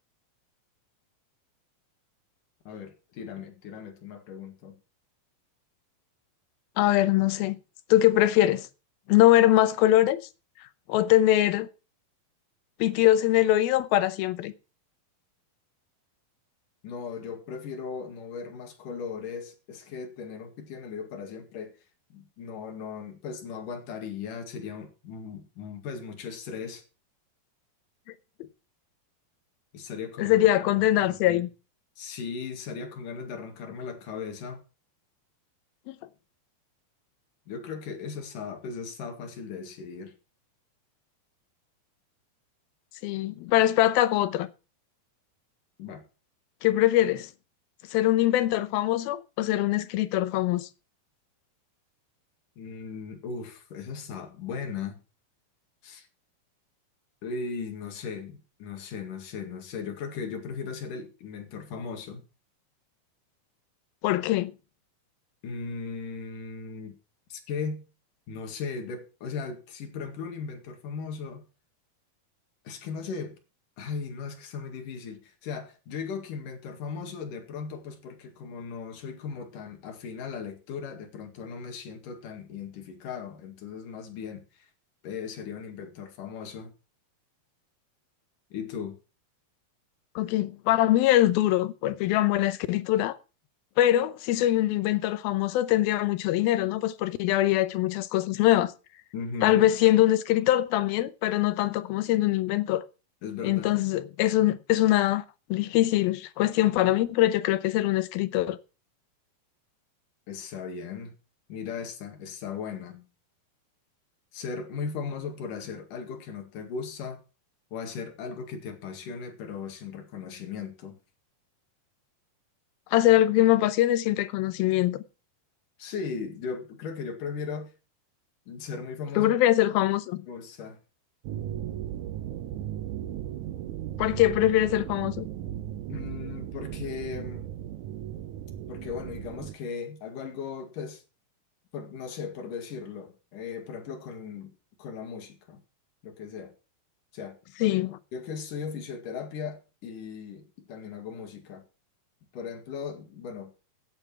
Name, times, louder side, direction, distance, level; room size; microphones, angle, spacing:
voice 1, 2.7-4.8 16.8-21.7 22.1-26.8 29.7-31.5 32.0-34.6 37.5-40.2 45.8-46.0 52.6-55.0 55.8-56.1 57.2-62.2 65.4-67.0 67.3-67.8 68.3-71.4 72.7-73.4 73.8-84.7 85.0-86.7 88.5-89.0 99.1-99.6 103.2-103.8 110.3-111.1 111.5-113.1 114.3-117.2 117.7-121.0 125.8-127.7 128.5-129.3 129.9-130.0 130.3-130.8 135.9-137.5 138.7-141.0 141.7-144.5 144.8-145.6 146.0-146.5 147.1-147.4 148.1-151.6 152.3-153.5, left 5 dB, 65° left, 3.6 m, -37 dB
voice 2, 6.8-7.6 7.9-8.7 9.1-10.2 10.9-11.7 12.8-14.5 30.2-31.5 35.9-36.0 43.0-44.5 46.6-47.3 47.9-50.7 64.0-64.5 90.2-93.2 93.8-98.7 99.4-102.8 103.4-105.2 105.5-108.6 122.9-125.0 129.2-130.2 134.0-135.3 147.6-148.0, left 14 dB, 85° left, 2.7 m, -23 dB
sound 1, 131.2-139.5, right 11 dB, 75° right, 1.9 m, -36 dB
15.0 x 9.1 x 4.5 m
omnidirectional pair, 4.2 m